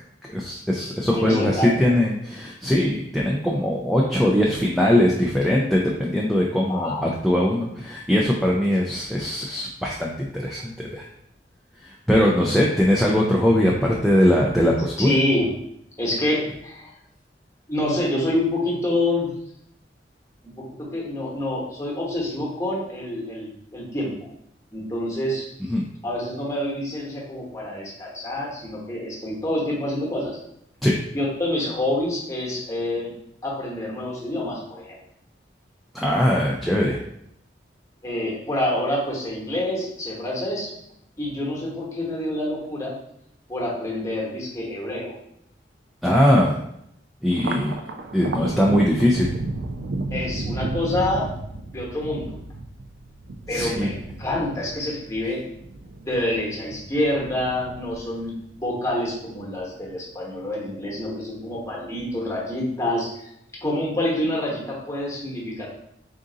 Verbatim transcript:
Es- es- esos juegos Sí, así la- tienen, sí, tienen como ocho o diez finales diferentes dependiendo de cómo wow. actúa uno. Y eso para mí es, es- es bastante interesante. ¿Ve? Pero no sé, ¿tienes algún otro hobby aparte de la, de la costura? Es que, no sé, yo soy un poquito, un poquito que, no, no, soy obsesivo con el, el, el tiempo. Entonces, Ujú. a veces no me doy licencia como para descansar, sino que estoy todo el tiempo haciendo cosas. Sí. Y otro de mis hobbies es eh, aprender nuevos idiomas, por ejemplo. Ah, chévere. Eh, por ahora, pues sé inglés, sé francés, y yo no sé por qué me dio la locura por aprender disque hebreo. Ah, y, y no está muy difícil. Es una cosa de otro mundo, pero me Sí. encanta, es que se escribe de derecha a izquierda, no son vocales como las del español o del inglés, sino que son como palitos, rayitas. Como un palito y una rayita puede significar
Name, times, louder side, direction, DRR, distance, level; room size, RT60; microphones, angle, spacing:
voice 1, 0.3-11.0 11.8-15.1 25.6-25.8 30.8-30.9 35.9-37.0 46.0-46.6 47.2-47.7 48.1-49.3 53.5-53.9, left 1 dB, ahead, -4 dB, 0.3 m, -21 dB
voice 2, 1.2-1.9 2.8-2.9 6.7-7.0 15.0-15.5 16.0-16.9 17.7-19.3 20.5-24.1 24.7-25.5 26.0-30.4 31.1-33.1 33.4-35.0 38.0-40.7 41.2-42.9 43.5-45.2 50.1-51.3 51.7-52.4 53.5-55.4 56.0-58.3 58.6-63.3 63.6-65.7, left 1 dB, 15° left, -4 dB, 1.1 m, -27 dB
Thunder, 47.3-60.0 60.4-61.2 61.5-62.4, right 2 dB, 75° right, 0.4 m, -33 dB
3.6 x 2.6 x 3.8 m, 0.74 s
head